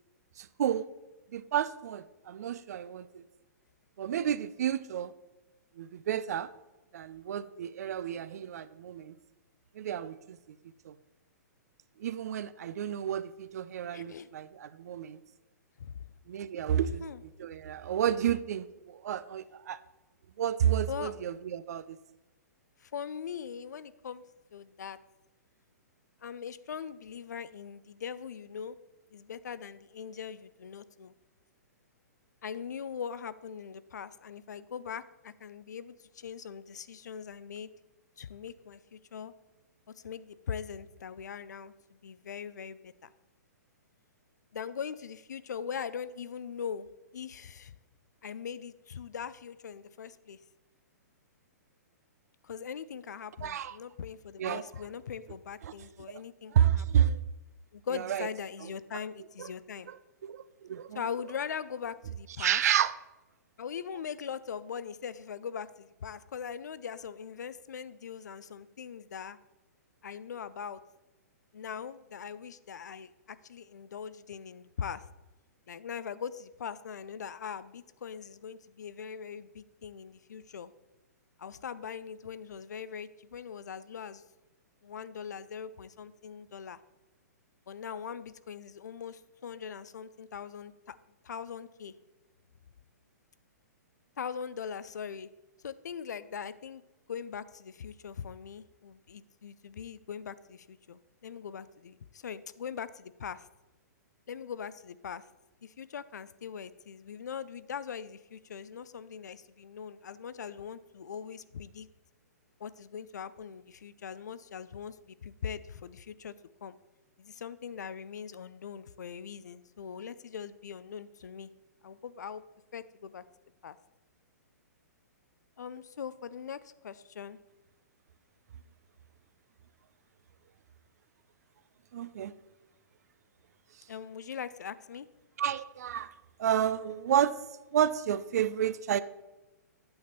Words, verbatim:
So the past one, I'm not sure I want it. But maybe the future will be better than what the era we are in at the moment. Maybe I will choose the future. Even when I don't know what the future era looks like at the moment, maybe I will choose the future era. Or what do you think? What, what, what, what's what's But your view about this? for me, when it comes to that, I'm a strong believer in the devil you know is better than the angel you do not know. I knew what happened in the past, and if I go back, I can be able to change some decisions I made to make my future or to make the present that we are now to be very, very better than going to the future where I don't even know if I made it to that future in the first place. Because anything can happen. I'm not praying for the Yeah, best. We're not praying for bad things, but anything can happen. If God you're right. decide that it's your time, it is your time. So I would rather go back to the past. I will even make lots of money sef if I go back to the past because I know there are some investment deals and some things that I know about now that I wish that I actually indulged in in the past. Like now, if I go to the past now, I know that ah, bitcoins is going to be a very very big thing in the future. I'll start buying it when it was very very cheap, when it was as low as one dollar, zero point something dollar. But now one bitcoin is almost two hundred and something thousand thousand k thousand dollars. Sorry. So things like that. I think going back to the future for me would be it to be going back to the future. Let me go back to the sorry going back to the past. Let me go back to the past. The future can stay where it is. We've not. We, that's why it's the future. It's not something that is to be known. As much as we want to always predict what is going to happen in the future, as much as we want to be prepared for the future to come, it is something that remains unknown for a reason. So let it just be unknown to me. I'll go. I'll prefer to go back to the past. Um. So for the next question, Okay. um, would you like to ask me? Um, what's what's your favorite child?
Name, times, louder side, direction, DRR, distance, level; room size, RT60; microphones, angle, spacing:
voice 1, 0.4-0.9 1.3-3.2 4.0-5.1 5.8-6.5 6.9-9.1 9.8-10.4 10.9-11.0 12.0-15.2 16.3-17.0 17.4-19.8 20.4-22.0 53.4-53.8 54.4-54.6 55.6-55.7 56.5-57.2 57.9-58.3 59.4-59.5 59.9-60.0 60.2-61.0 62.4-62.9 131.9-132.4 135.4-136.1 136.4-137.4 137.7-139.0, right 10 dB, 65° right, 16 dB, 0.4 m, -30 dB
voice 2, 13.9-14.3 15.8-16.0 17.0-17.2 20.9-21.1 22.8-24.2 24.5-25.0 26.2-28.8 29.1-31.1 32.4-37.7 38.2-39.3 40.0-43.1 44.5-47.7 48.2-50.4 52.4-57.1 57.7-59.9 60.9-62.6 63.6-69.4 70.0-70.8 71.5-75.0 75.7-80.7 81.4-84.2 84.8-86.8 87.7-91.0 91.2-91.9 94.2-95.3 95.6-96.8 97.1-103.5 104.3-105.2 105.6-111.9 112.6-116.3 116.6-116.8 117.2-121.5 121.8-122.4 122.7-123.2 123.6-123.8 125.6-127.4 133.9-135.1, left 7 dB, 80° left, 16 dB, 0.4 m, -41 dB
8.5 x 7.3 x 2.9 m, 1.0 s
hypercardioid pair, 130°, 9 cm